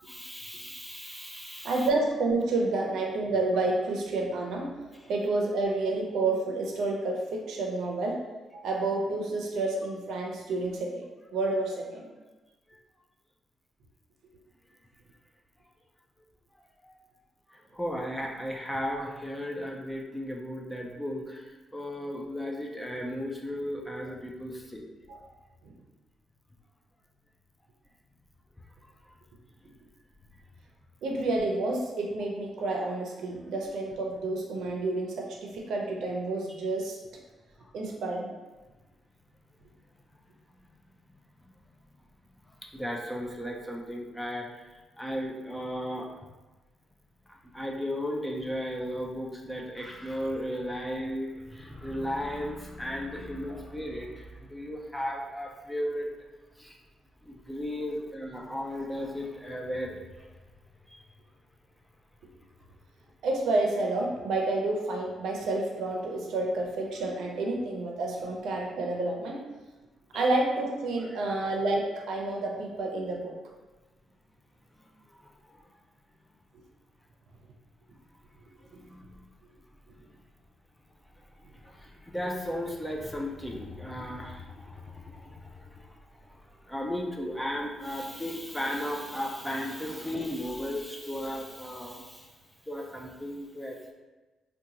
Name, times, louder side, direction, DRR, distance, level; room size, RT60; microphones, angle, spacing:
voice 1, 0.0-1.9 16.8-17.0 17.5-24.8 36.5-36.6 37.6-37.7 42.7-46.1 47.5-56.1 56.6-56.8 57.2-60.3 60.9-61.0 70.1-70.3 71.3-71.4 74.8-74.9 75.2-75.6 78.6-79.2 81.6-86.0 86.3-92.3 92.7-93.9, equal, 5° left, 0 dB, 0.4 m, -35 dB
voice 2, 1.6-8.2 8.5-11.0 11.3-12.1 25.1-25.2 25.6-25.7 31.0-37.0 37.7-38.3 53.5-53.6 63.2-69.4 70.1-73.3, right 2 dB, 80° right, 0 dB, 0.5 m, -29 dB
3.8 x 2.2 x 2.8 m, 1.2 s
cardioid pair, 140°, 0 cm